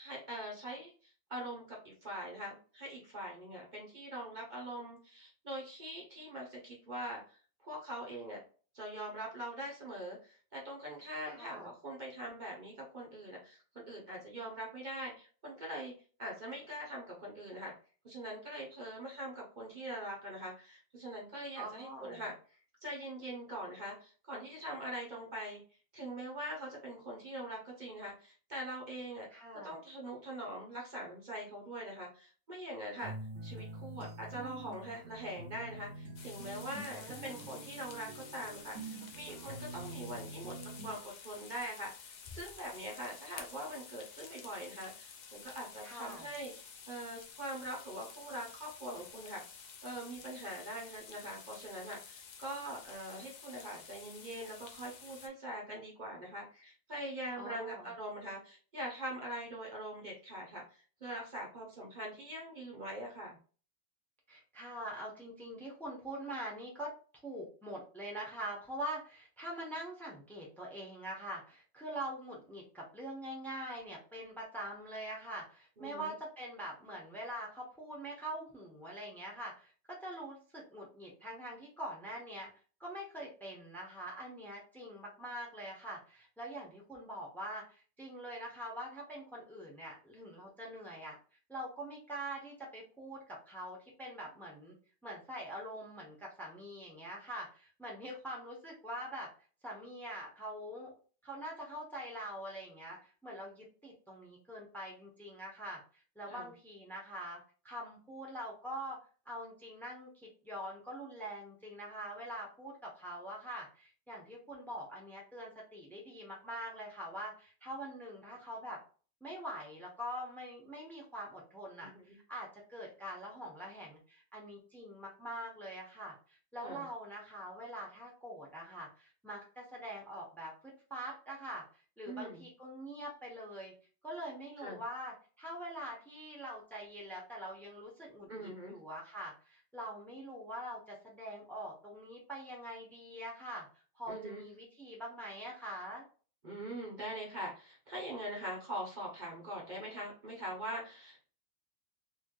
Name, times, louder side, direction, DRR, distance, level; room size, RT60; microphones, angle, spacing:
voice 1, 0.0-8.4 8.7-15.9 16.2-17.7 18.0-25.6 25.9-33.1 33.4-63.4 75.8-76.1 106.3-106.5 121.8-122.2 126.6-126.8 132.1-132.4 134.6-134.8 138.3-138.8 144.1-144.4 146.4-151.3, right 1 dB, 45° right, -2 dB, 1.0 m, -43 dB
voice 2, 11.3-11.7 21.5-22.2 29.3-29.7 37.0-37.5 45.8-46.3 57.4-57.9 64.3-66.9 67.2-82.5 82.8-91.1 91.5-94.8 95.0-99.3 99.6-100.9 101.2-107.4 107.6-109.0 109.2-118.8 119.2-131.6 132.0-133.7 134.0-143.7 143.9-146.0, right 1 dB, ahead, -3 dB, 0.9 m, -44 dB
sound 1, 33.0-41.0, right 2 dB, 85° right, 1.0 m, -46 dB
fry onions, 36.2-55.3, left 6 dB, 55° left, 0.5 m, -52 dB
3.2 x 2.8 x 2.3 m, 0.38 s
omnidirectional pair, 1.2 m